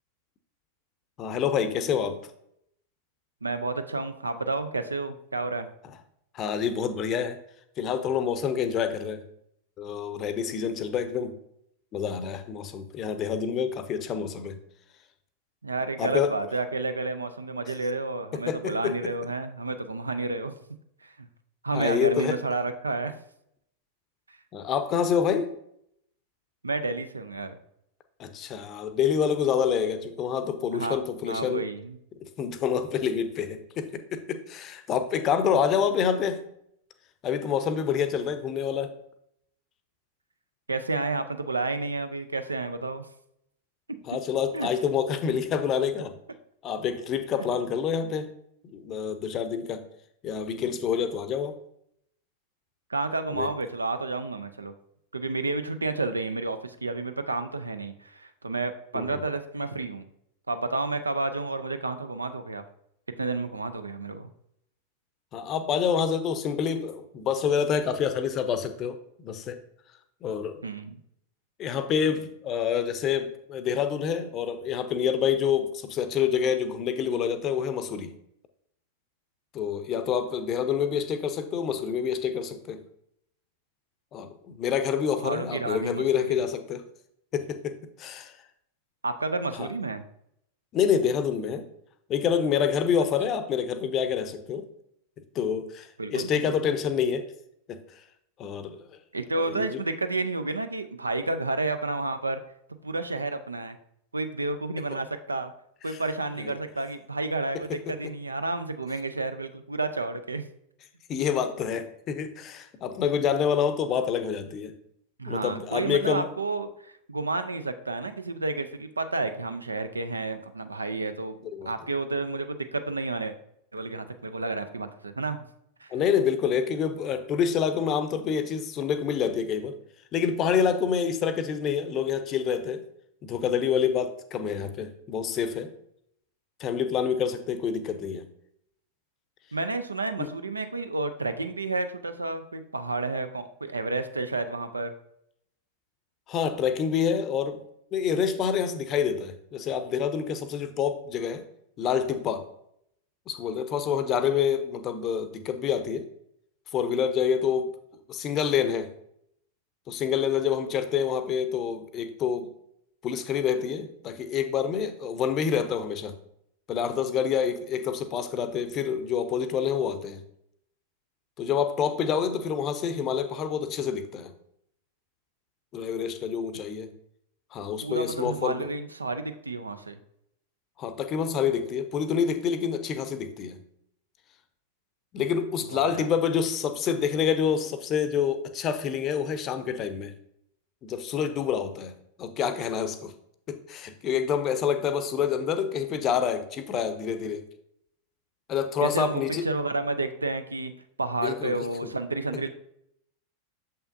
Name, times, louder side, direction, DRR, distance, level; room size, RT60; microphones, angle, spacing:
voice 1, 1.2-2.2 6.3-7.4 7.8-9.2 9.8-11.4 11.9-14.6 16.0-16.3 18.3-19.1 21.7-22.4 24.5-25.5 28.2-31.7 32.2-36.4 37.2-39.0 44.0-46.1 46.6-48.3 48.7-49.8 50.2-51.6 53.3-53.5 58.9-59.2 65.3-69.6 70.2-70.6 71.6-78.1 79.5-82.8 84.1-86.8 87.3-88.3 89.5-89.7 90.7-91.6 92.1-94.7 95.3-97.3 97.7-97.8 98.4-99.0 99.5-99.8 105.9-106.0 106.4-106.5 107.5-107.9 111.1-114.7 115.3-116.3 121.5-121.7 125.9-129.8 130.1-132.8 133.2-135.7 136.6-138.3 140.2-140.3 146.3-147.6 147.9-151.4 151.8-152.5 153.3-156.1 156.7-157.7 158.1-158.9 159.9-162.5 163.0-166.2 166.7-170.2 171.4-174.3 175.7-176.9 177.5-178.7 180.8-183.6 185.1-190.1 190.8-193.1 193.5-197.5 198.5-199.4 201.2-201.9, left 7 dB, 30° left, 10 dB, 0.6 m, -27 dB
voice 2, 3.4-5.7 15.6-20.5 21.0-21.3 21.6-23.1 24.3-24.4 26.6-27.6 30.7-31.0 31.3-32.0 40.7-43.1 44.5-44.7 47.4-47.5 52.9-54.7 55.1-60.1 60.5-62.6 63.2-64.3 70.6-71.0 85.2-86.4 89.0-90.0 96.0-96.5 99.1-102.4 102.8-103.8 104.1-105.5 105.8-110.5 115.2-121.4 121.7-123.3 123.7-125.4 125.8-126.0 139.5-144.9 177.8-180.0 185.6-186.0 198.8-200.7 201.0-202.5, right 3 dB, 80° right, 10 dB, 0.4 m, -30 dB
6.6 x 5.6 x 2.6 m, 0.73 s
figure-of-eight pair, 90°, 0 cm